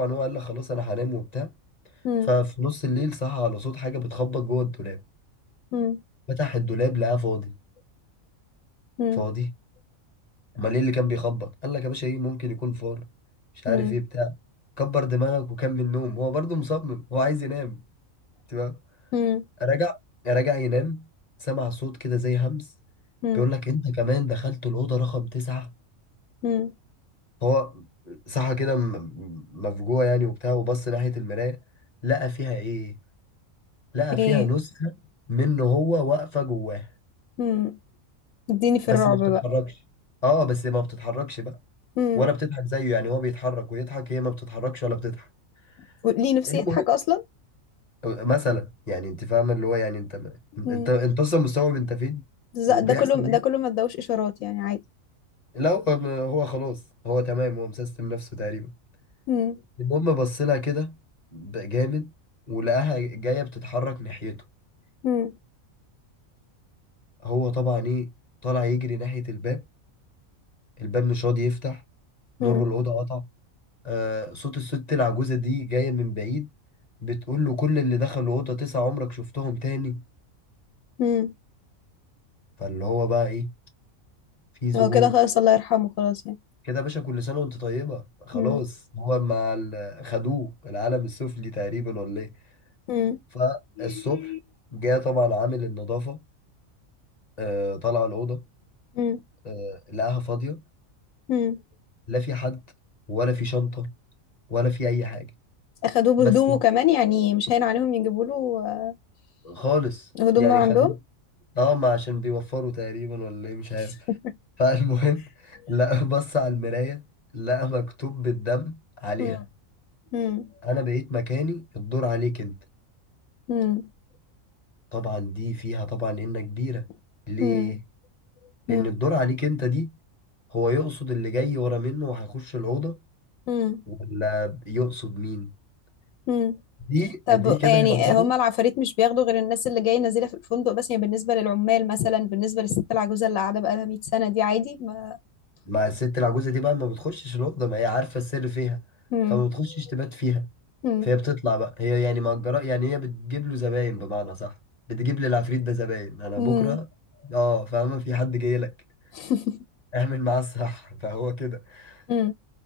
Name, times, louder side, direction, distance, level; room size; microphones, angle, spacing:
voice 1, 0.0-1.5 2.3-5.0 6.3-7.5 9.2-9.5 10.5-13.0 13.6-14.3 14.8-17.8 18.5-18.8 19.6-20.0 20.2-21.0 21.4-22.7 23.3-25.7 27.4-31.6 32.0-32.9 33.9-34.9 35.3-36.9 38.9-39.7 40.2-41.6 42.2-45.3 46.5-46.8 48.0-52.2 52.7-53.4 55.5-58.7 59.8-60.9 61.3-62.1 62.5-64.4 67.2-68.1 68.4-69.6 70.8-71.8 72.4-73.2 73.8-76.5 77.0-80.0 82.6-83.5 84.6-85.1 86.6-92.3 93.3-94.3 94.7-96.2 97.4-98.4 99.4-100.6 102.1-102.6 103.1-103.9 104.5-105.3 106.2-106.6 109.4-110.1 110.4-110.9 111.5-114.0 114.6-117.0 117.3-119.4 120.6-122.5 124.9-126.8 127.3-127.8 128.7-129.9 130.5-133.0 133.9-135.5 136.9-138.3 145.7-148.8 149.3-150.5 151.0-154.5 154.9-156.8 157.2-158.7 159.9-162.0, left 3 dB, 35° left, 0.9 m, -26 dB
voice 2, 19.1-19.4 23.2-23.4 26.4-26.7 34.2-34.5 37.4-37.8 38.5-39.4 42.0-42.3 46.0-47.2 50.5-50.9 52.5-54.8 59.3-59.6 65.0-65.3 72.4-72.7 81.0-81.3 84.7-86.4 88.3-88.6 92.9-93.2 93.8-94.4 99.0-99.2 101.3-101.6 105.8-108.9 110.2-110.9 114.1-114.3 119.2-119.4 120.1-120.5 123.5-123.9 127.4-127.8 128.7-128.9 133.5-133.8 136.3-136.6 137.3-145.2 149.1-149.4 150.8-151.1 156.4-156.8 159.1-159.6 162.1-162.3, left 10 dB, 80° left, 1.0 m, -23 dB
5.0 x 2.1 x 2.7 m
omnidirectional pair, 1.4 m